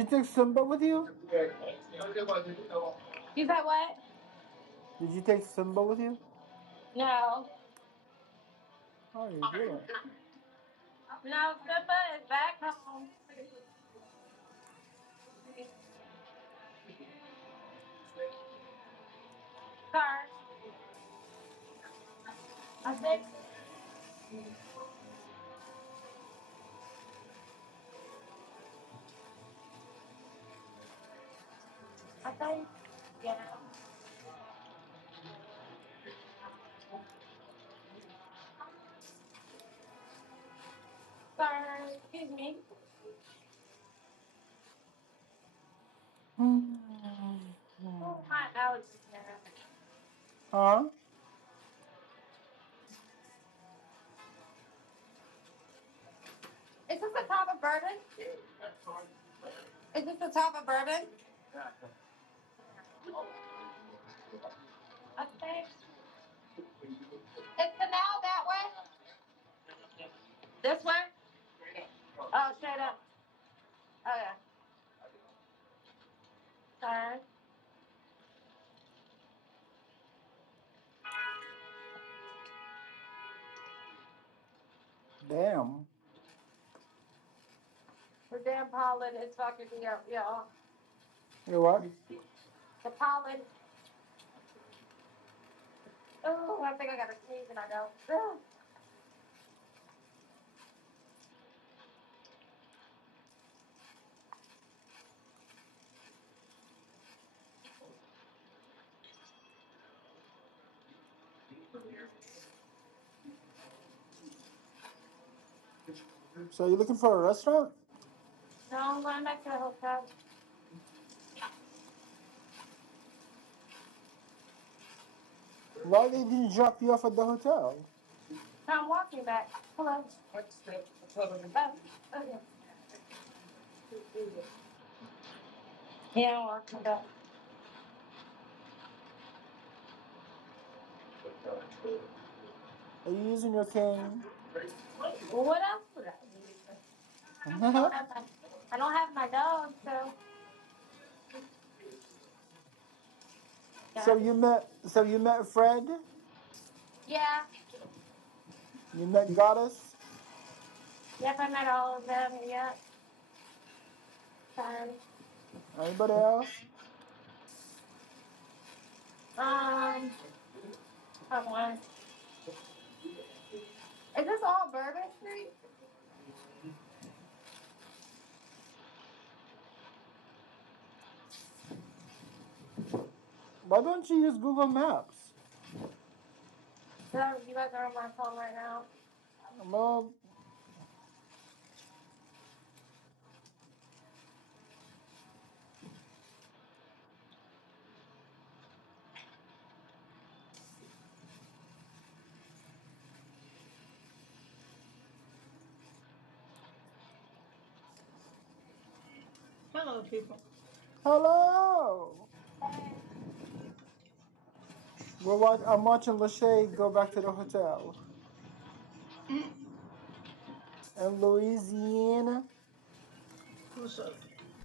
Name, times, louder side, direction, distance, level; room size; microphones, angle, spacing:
voice 1, 0.0-1.1 5.0-6.2 9.1-9.8 46.4-48.3 50.5-50.9 85.2-85.9 91.5-91.8 116.6-117.7 125.8-127.9 143.1-144.3 147.5-147.9 154.0-156.0 158.9-159.7 165.7-166.5 183.6-185.0 189.5-190.1 211.0-212.3 215.2-218.0 221.0-222.4, right 10 dB, 40° right, 0.4 m, -28 dB
voice 2, 1.0-5.3 6.4-44.1 44.6-44.7 47.1-47.3 47.8-50.6 51.3-69.2 69.7-73.0 74.0-74.4 75.0-75.3 76.8-77.2 78.4-78.6 81.0-84.2 85.1-85.2 86.1-86.3 88.0-90.5 91.3-91.9 92.3-98.4 98.8-99.7 100.6-100.7 101.3-102.4 102.6-102.9 103.8-103.9 104.9-105.0 105.5-105.6 105.9-106.2 106.6-107.1 107.6-112.9 113.2-116.5 118.1-126.0 128.1-154.3 155.0-155.1 156.3-159.4 160.0-183.7 185.5-189.0 189.4-189.7 190.5-192.6 193.9-209.6 210.7-211.0 212.3-213.9 214.5-215.3 215.7-215.8 216.4-216.5 217.7-217.8 218.1-219.3 219.6-221.1 222.9-224.0 224.5-224.6, left 2 dB, ahead, 0.7 m, -41 dB
voice 3, 209.6-210.4 210.9-211.0 213.5-213.8 214.6-215.3 217.8-217.9 218.3-218.6 218.9-219.6 220.6-220.7 223.1-224.5, right 5 dB, 75° right, 1.3 m, -44 dB
3.0 x 3.0 x 4.2 m
hypercardioid pair, 120°, 42 cm